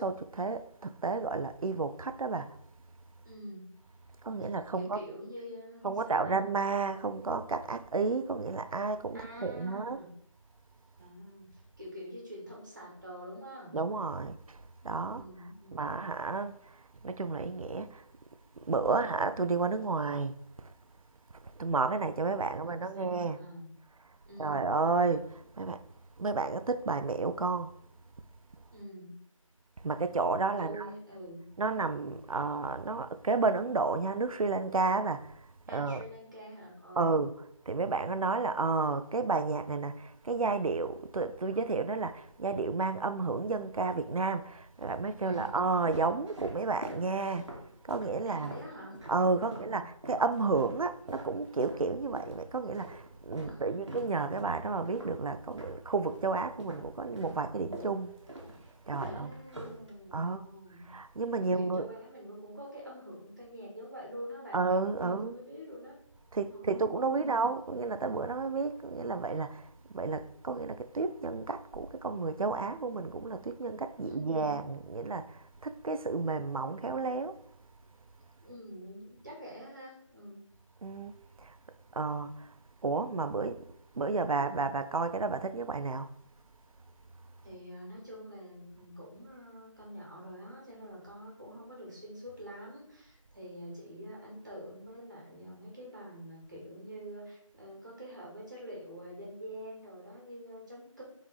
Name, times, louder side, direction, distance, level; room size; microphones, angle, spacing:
voice 1, 0.0-2.6 4.2-5.0 5.8-10.0 13.7-15.2 15.7-16.8 17.0-18.0 18.7-20.7 21.6-23.5 24.4-25.8 26.2-27.7 29.8-30.9 31.6-35.4 35.7-36.0 36.9-47.6 47.8-48.5 49.1-58.1 58.9-59.3 60.1-60.4 60.8-61.9 64.5-65.4 66.3-69.7 69.9-77.4 80.8-81.1 81.4-81.6 81.9-82.5 82.8-83.7 84.0-86.1, right 4 dB, 85° right, 0.4 m, -31 dB
voice 2, 3.2-3.7 4.7-6.4 9.1-10.1 11.0-13.7 15.1-16.0 18.9-19.2 22.5-23.7 24.2-24.7 28.7-29.1 30.6-31.4 35.7-37.2 45.2-45.6 48.3-49.0 49.4-49.8 53.4-53.9 59.0-60.9 61.4-64.6 64.9-65.9 66.5-67.4 74.0-74.5 78.4-80.4 87.4-101.0, equal, 35° right, 1.5 m, -46 dB
sound 1, 43.2-44.0 44.6-49.8 50.0-56.3 56.6-60.3, right 1 dB, 55° right, 1.1 m, -46 dB
3.7 x 3.2 x 4.1 m
figure-of-eight pair, 170°, 17 cm